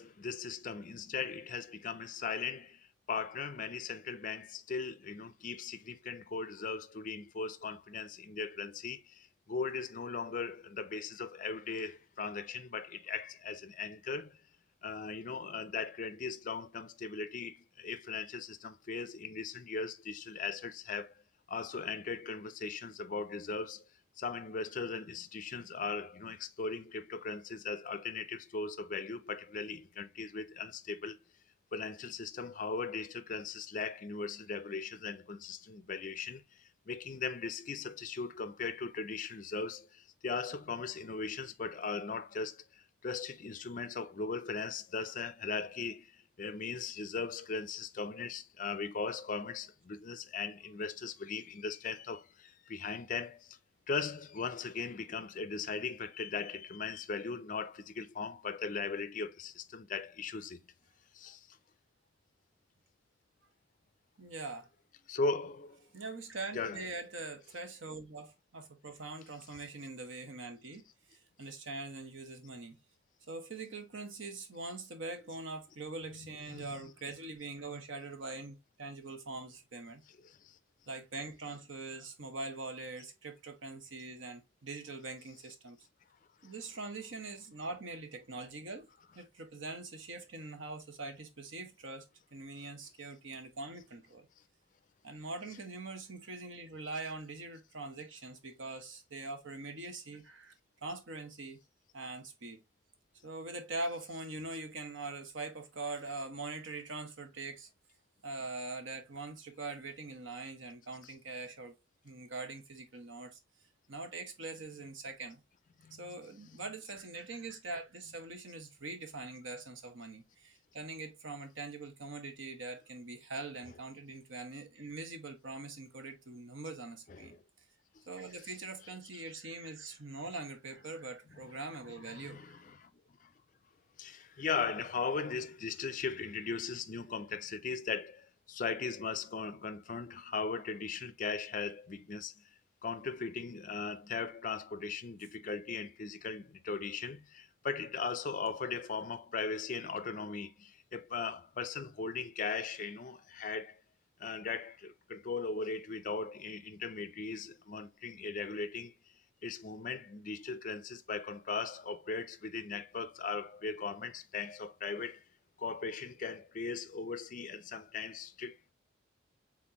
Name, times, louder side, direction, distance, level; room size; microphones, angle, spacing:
voice 1, 0.0-14.4 14.8-21.2 21.5-23.9 24.2-31.2 31.7-53.6 53.9-60.6 61.1-61.6 65.1-65.8 66.5-66.8 76.0-76.8 80.2-80.6 86.4-86.5 115.8-116.1 116.5-116.6 127.1-127.4 131.4-131.5 132.1-132.9 133.2-133.3 134.0-142.4 142.8-153.8 154.2-158.9 159.4-165.2 165.6-168.7, left 5 dB, 40° left, 0.4 m, -38 dB
voice 2, 64.2-64.7 65.9-72.8 73.3-80.0 80.9-85.8 86.4-88.9 89.1-94.3 95.0-100.5 100.8-101.6 101.9-102.6 103.2-107.7 108.2-111.7 112.0-113.4 113.9-115.4 115.9-127.4 128.1-132.6, right 3 dB, 70° right, 1.1 m, -43 dB
4.2 x 3.7 x 2.8 m
head